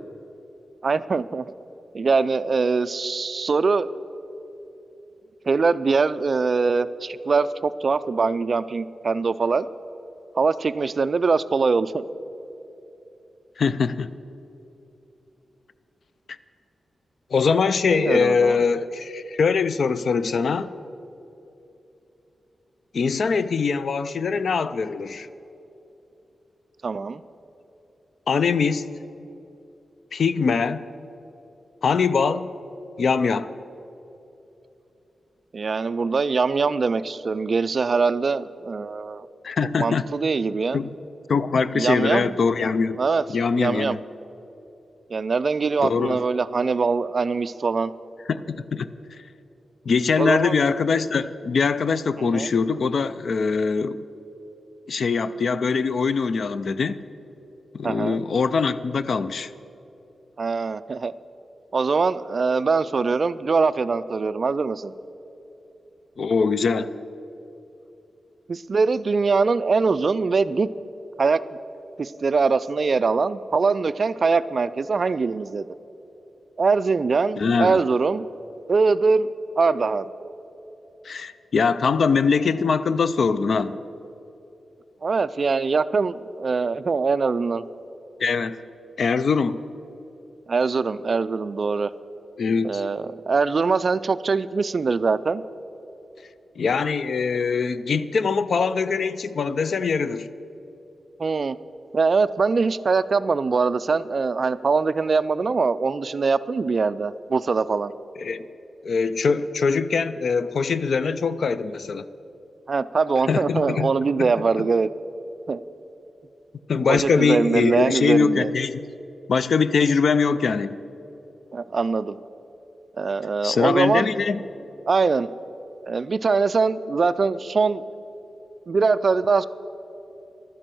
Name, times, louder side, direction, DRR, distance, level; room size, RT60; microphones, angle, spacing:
voice 1, 0.8-1.5 1.9-3.9 5.5-9.7 10.4-12.0 17.9-18.6 26.8-27.2 35.5-39.3 39.8-40.8 41.7-42.4 43.0-43.2 43.5-44.0 45.1-47.9 50.2-50.5 52.2-52.5 57.8-58.2 60.4-61.1 61.7-64.9 68.5-70.7 71.2-71.4 72.0-75.7 76.6-78.3 78.7-79.3 79.6-80.1 85.0-87.6 90.5-91.9 92.6-95.4 101.2-101.6 101.9-107.9 112.7-114.9 115.5-115.6 116.9-118.5 121.5-122.2 123.0-124.1 124.9-125.3 125.9-127.8 128.7-129.5, right 4 dB, 45° right, 15 dB, 0.3 m, -22 dB
voice 2, 13.6-14.1 17.3-20.7 22.9-25.3 28.3-28.9 30.1-30.8 31.8-32.5 33.0-33.5 39.4-40.1 40.7-40.9 41.3-43.0 43.3-44.0 45.8-46.2 48.3-48.9 49.9-54.0 54.9-57.0 57.7-59.5 66.2-66.9 77.4-77.8 81.0-83.8 88.2-88.6 89.0-89.6 92.4-92.8 96.6-100.3 108.2-108.5 108.8-112.0 113.3-113.9 114.2-114.3 116.7-118.8 119.3-120.8 123.4-124.4, left 5 dB, 60° left, 14 dB, 0.4 m, -22 dB
11.5 x 9.8 x 7.7 m, 3.0 s
wide cardioid pair, 135°, 0 cm